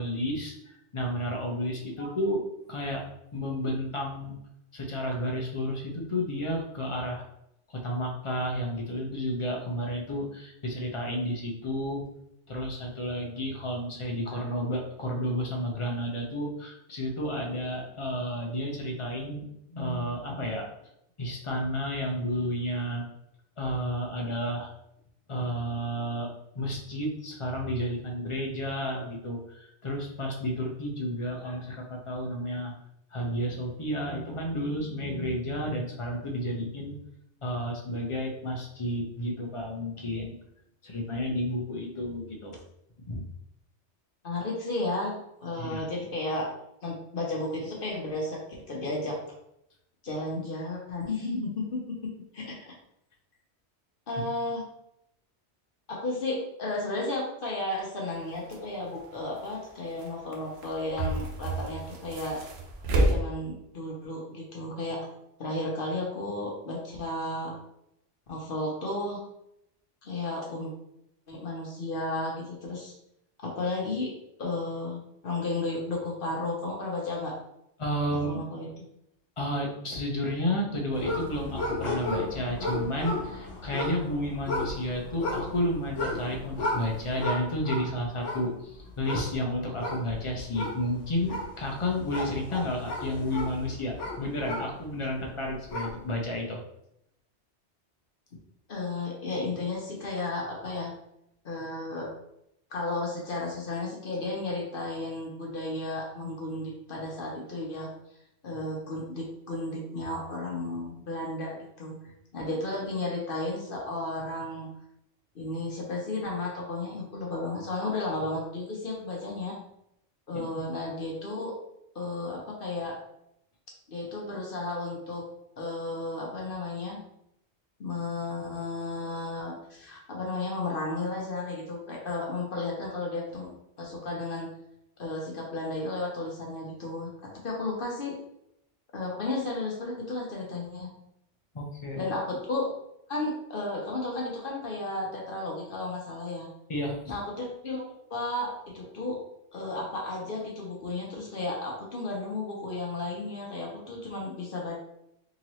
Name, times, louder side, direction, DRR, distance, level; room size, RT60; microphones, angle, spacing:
voice 1, 0.0-3.1 3.3-4.4 4.7-7.2 7.7-12.0 12.5-20.7 21.2-23.0 23.6-24.7 25.3-26.3 26.5-32.7 33.1-37.0 37.4-40.3 40.8-42.6 43.1-43.2 45.6-45.8 77.8-78.4 79.4-96.6 120.3-120.4 141.5-142.1 146.7-147.1, equal, 35° left, 0 dB, 0.6 m, -31 dB
voice 2, 44.2-46.5 46.8-49.2 50.0-51.8 52.3-52.7 54.1-54.6 55.9-62.4 63.1-65.1 65.4-67.5 68.3-69.2 70.0-70.7 71.3-72.9 73.4-74.1 74.4-77.4 78.3-78.7 98.7-100.9 101.4-102.1 102.7-107.9 108.4-112.0 112.3-114.7 115.3-119.6 120.3-121.5 121.9-123.0 123.9-125.3 125.6-127.0 127.8-134.5 135.0-137.1 137.4-138.2 138.9-140.9 141.9-142.7 143.1-146.5 147.1-147.8 148.1-149.2 149.5-154.8, left 2 dB, 55° left, -2 dB, 0.9 m, -33 dB
sound 1, 58.5-58.6 60.0-60.1 60.3-60.4 60.6-63.2, right 1 dB, 65° right, 0.9 m, -28 dB
sound 2, 80.9-95.1 95.5-96.1, left 2 dB, 80° left, 1.2 m, -34 dB
3.8 x 2.9 x 3.0 m, 0.79 s
omnidirectional pair, 1.2 m